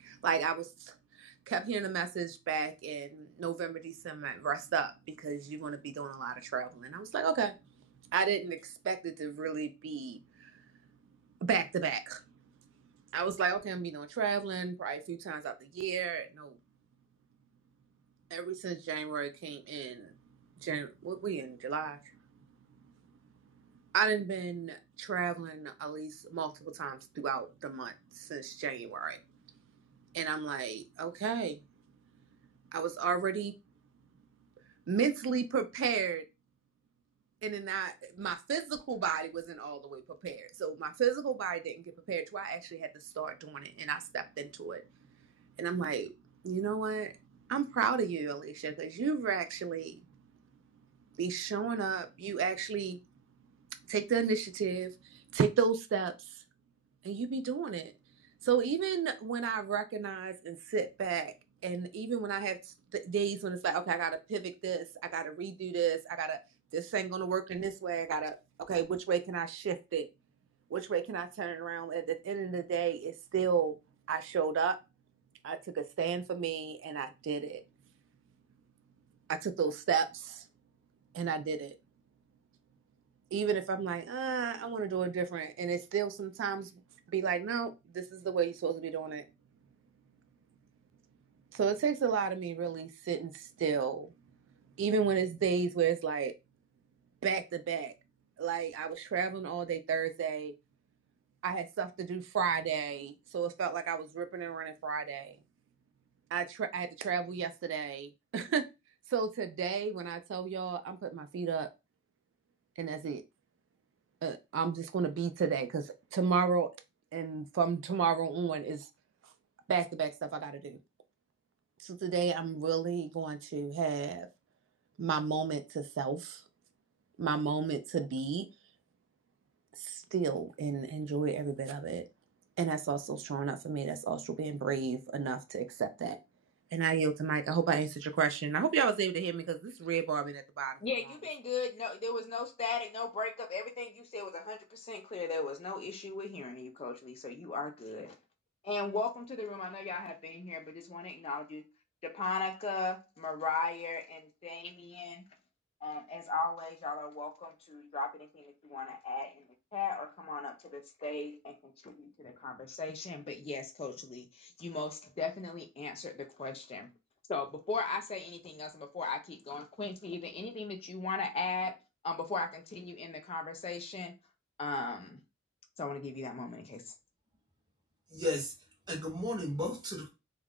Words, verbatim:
Like, I was kept hearing the message back in November, December, rest up because you're going to be doing a lot of traveling. I was like, okay. I didn't expect it to really be back to back. I was like, okay, I'm you know traveling probably a few times out the year. No, ever since January came in, Jan what we in July. I done been traveling at least multiple times throughout the month since January, and I'm like, okay, I was already mentally prepared. And then I, my physical body wasn't all the way prepared. So my physical body didn't get prepared to where I actually had to start doing it. And I stepped into it. And I'm like, you know what? I'm proud of you, Alicia, because you've actually be showing up. You actually take the initiative, take those steps, and you be doing it. So even when I recognize and sit back, and even when I have days when it's like, okay, I got to pivot this, I got to redo this, I got to, this ain't going to work in this way. I got to, okay, which way can I shift it? Which way can I turn it around? At the end of the day, it's still, I showed up. I took a stand for me and I did it. I took those steps and I did it. Even if I'm like, uh, I want to do it different. And it still sometimes be like, no, this is the way you're supposed to be doing it. So it takes a lot of me really sitting still. Even when it's days where it's like, back to back. Like, I was traveling all day Thursday. I had stuff to do Friday. So it felt like I was ripping and running Friday. I, tra- I had to travel yesterday. So today, when I tell y'all, I'm putting my feet up. And that's it. Uh, I'm just going to be today. Because tomorrow and from tomorrow on is back to back stuff I got to do. So today, I'm really going to have my moment to self. My moment to be still and enjoy every bit of it. And that's also showing up for me. That's also being brave enough to accept that. And I yield to Mike. I hope I answered your question. I hope y'all was able to hear me because this red bar been at the bottom. Yeah, you've been good. No, there was no static, no breakup. Everything you said was one hundred percent clear. There was no issue with hearing you, Coach Lee. So you are good. And welcome to the room. I know y'all have been here, but just want to acknowledge you. Japonica, Mariah, and Damien. Um, as always, y'all are welcome to drop anything that you want to add in the chat or come on up to the stage and contribute to the conversation. But yes, Coach Lee, you most definitely answered the question. So before I say anything else and before I keep going, Quincy, is there anything that you want to add um, before I continue in the conversation? Um, so I want to give you that moment in case. Yes, and good morning both to the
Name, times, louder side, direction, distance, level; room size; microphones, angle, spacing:
voice 1, 0.0-4.9 5.2-7.5 8.1-10.5 11.4-12.2 13.1-16.6 18.3-20.1 20.6-22.0 23.9-29.2 30.1-31.6 32.7-33.5 34.9-36.2 37.4-42.9 43.2-44.8 45.6-46.1 46.4-47.1 47.5-50.0 51.2-53.0 53.9-56.3 57.0-57.9 58.4-61.3 61.6-66.4 66.7-68.4 68.7-70.1 70.7-73.8 74.1-74.8 75.4-77.6 79.3-80.4 81.1-81.8 83.3-86.7 87.1-89.2 91.5-94.1 94.8-96.3 97.2-97.9 98.4-100.5 101.4-105.4 106.3-108.7 109.1-111.7 112.8-113.2 114.2-116.7 117.1-118.9 119.7-120.8 121.8-124.3 125.0-126.4 127.2-128.5 129.8-132.0 132.6-136.2 136.7-140.8, right 6 dB, 65° right, 0.3 m, -33 dB
voice 2, 140.8-148.2 148.6-151.6 152.0-155.3 155.8-159.4 159.7-166.9 167.3-171.8 172.0-174.1 174.6-175.2 175.8-176.8, left 4 dB, 30° left, 0.4 m, -37 dB
voice 3, 178.1-178.5 178.9-180.1, left 1 dB, 20° right, 0.8 m, -34 dB
2.3 x 2.3 x 3.4 m
head